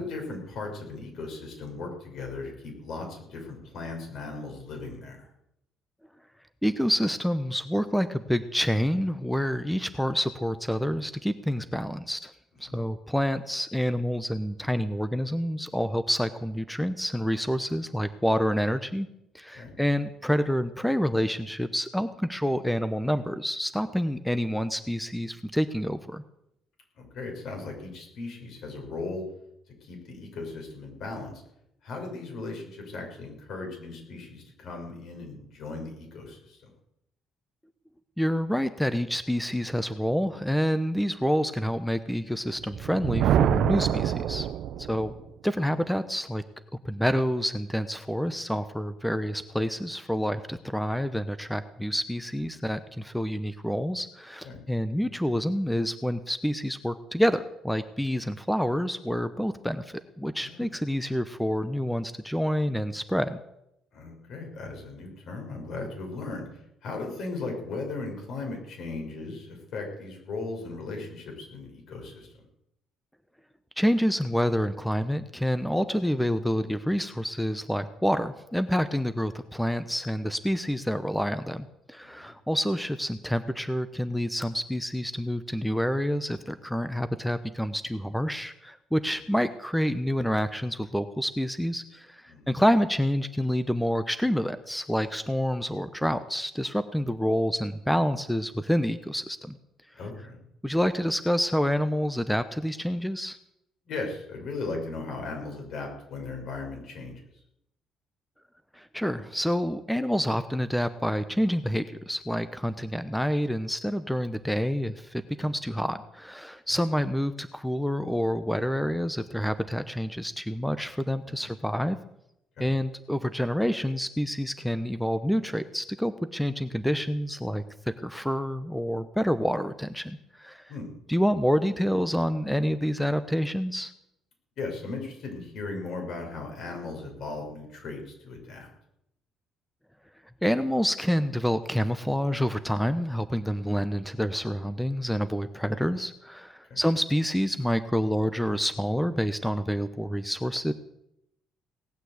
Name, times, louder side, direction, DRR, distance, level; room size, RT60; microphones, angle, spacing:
voice 1, 0.0-5.3 12.6-12.8 19.5-19.8 27.0-29.2 29.8-31.4 31.8-36.7 44.9-45.0 54.4-54.7 60.4-60.7 63.9-72.4 82.0-82.3 92.3-92.6 100.0-100.4 103.9-107.2 115.4-115.5 116.7-116.8 121.2-121.5 122.6-122.8 130.7-130.9 134.6-138.7 146.7-146.8, left 3 dB, 65° left, 2 dB, 5.9 m, -37 dB
voice 2, 6.6-12.3 12.6-19.1 19.3-26.2 38.2-44.5 44.8-45.1 45.4-46.4 46.8-63.4 73.8-99.6 100.6-103.4 108.7-122.0 122.6-127.6 128.0-130.7 131.1-133.9 140.4-150.7, equal, ahead, 11 dB, 0.8 m, -28 dB
Thunder, 42.6-45.3, right 10 dB, 70° right, 0.8 m, -26 dB
18.0 x 9.1 x 8.1 m, 0.82 s
cardioid pair, 100°, 0 cm